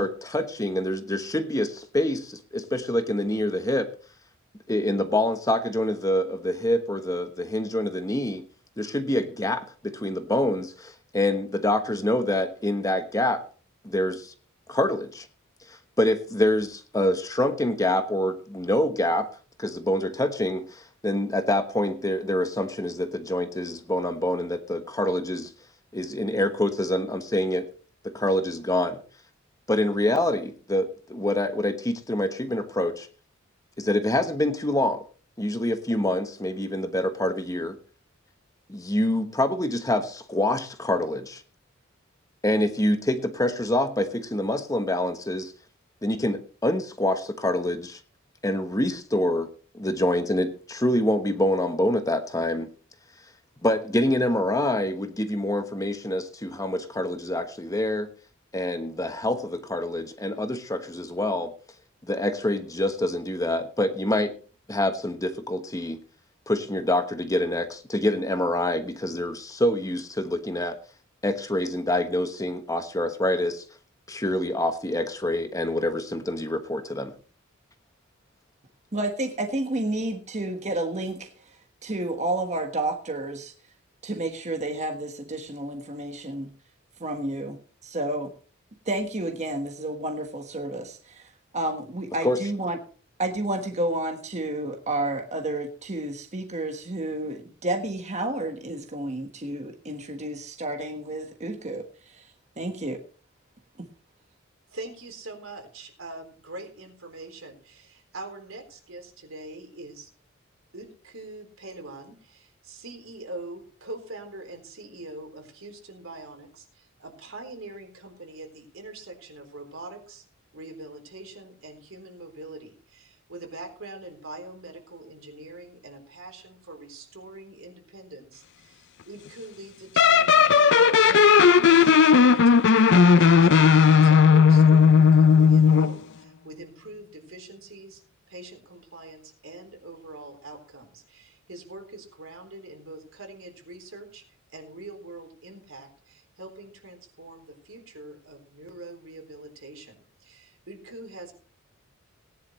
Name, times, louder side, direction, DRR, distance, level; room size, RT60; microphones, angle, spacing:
voice 1, 0.0-3.9 4.7-8.4 8.8-13.4 13.8-14.3 14.7-15.3 15.7-19.3 19.6-25.5 25.9-27.7 28.0-29.0 29.7-33.1 33.8-35.0 35.4-37.8 38.7-41.4 42.4-45.5 46.0-48.0 48.4-49.5 49.7-52.7 53.6-58.1 58.5-61.5 62.1-64.3 64.7-66.0 66.5-70.8 71.2-73.6 74.1-77.1 92.2-92.4, left 1 dB, 15° left, 8 dB, 1.1 m, -26 dB
voice 2, 78.9-81.3 81.8-83.5 84.0-86.5 87.0-87.6 87.8-88.3 88.8-92.8 93.2-102.3 102.6-103.0, right 1 dB, 35° right, 4 dB, 1.4 m, -30 dB
voice 3, 104.7-110.1 110.7-120.2 120.5-138.0 138.3-144.2 144.5-151.3, right 2 dB, 80° right, 3 dB, 3.8 m, -43 dB
sound 1, 130.0-136.0, left 6 dB, 60° left, 0.5 m, -16 dB
18.0 x 10.5 x 3.2 m, 0.38 s
head